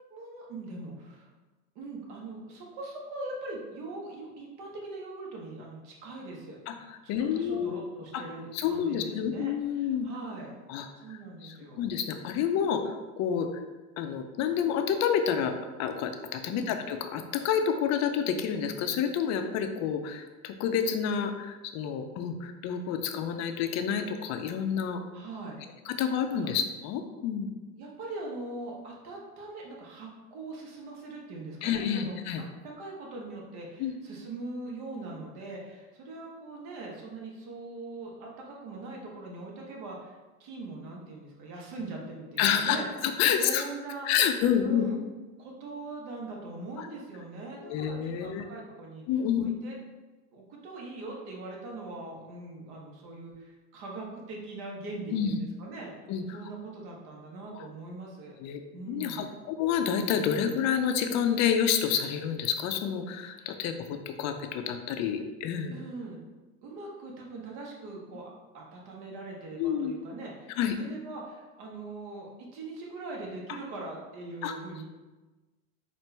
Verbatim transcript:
うん、でも、うん、あの、そこそこやっぱり、ヨーい一般的なヨーグルトに、あの、近いです。あ、へえ。ちょっと多少ドロッとしあ、てるそうなんですね。感じですうね。ーん。はい。あ、そうなんですよ。そうなんですね。あれは、こう、あの、なんでも温めたら、あ、こう温めたらというか、あったかいところだとできるんですか？それともやっぱりこう、特別な、その、うん、道具を使わないといけないとか、いろんなはい。やり方があるんですか？うん。やっぱりあの、温めなんか発酵を進ませるっていうんですかね、えええその、あっえええ。たかいことによってうん。進むようなので、それはこうね、そんなにそうあったかくもないところに置いとけば、菌も何て言うんですか、休んじゃってるっていうかね、そそんな、ううんうん。うん、ことなんだと思うんですよね。だからちょっとあっへえ。たかいとこにうんうん。置いておくといいよって言われたのは、うん、あの、そういう科学的な原理っていうんうん。ですかね、うん。そんなことだったんだなと思います。ええ、ね、発うん。酵はだいたいどれぐらいの時間で良しとされるんですか？その、例えばホットカーペットだったりええ。うん、うまく多分正しくこう、あ温められてればとうん。いうかね、はい。してれば、あの、いちにちぐらいでできるからっていあ、う風に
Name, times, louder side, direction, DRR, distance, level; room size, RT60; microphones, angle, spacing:
voice 1, 0.1-1.3 1.7-6.6 7.0-10.5 11.0-11.9 16.5-16.8 25.1-25.6 26.3-26.5 27.8-32.1 32.6-42.9 43.4-44.1 44.6-45.0 45.4-49.0 49.4-49.8 50.3-58.4 58.7-59.2 63.4-63.5 65.7-66.2 66.6-74.8, right 2 dB, 60° right, -1 dB, 1.2 m, -41 dB
voice 2, 7.1-7.8 8.1-8.2 8.5-10.1 10.7-13.5 14.0-25.0 25.9-27.5 31.6-32.4 33.8-34.0 42.4-42.8 43.2-43.6 44.0-44.8 47.6-48.5 49.1-49.5 55.1-55.4 56.1-56.2 58.4-58.6 58.9-65.7 69.6-69.9 70.6-70.7 74.4-74.5, left 8 dB, 40° left, 7 dB, 0.4 m, -29 dB
4.3 x 2.6 x 3.3 m, 1.2 s
hypercardioid pair, 95°, 45 cm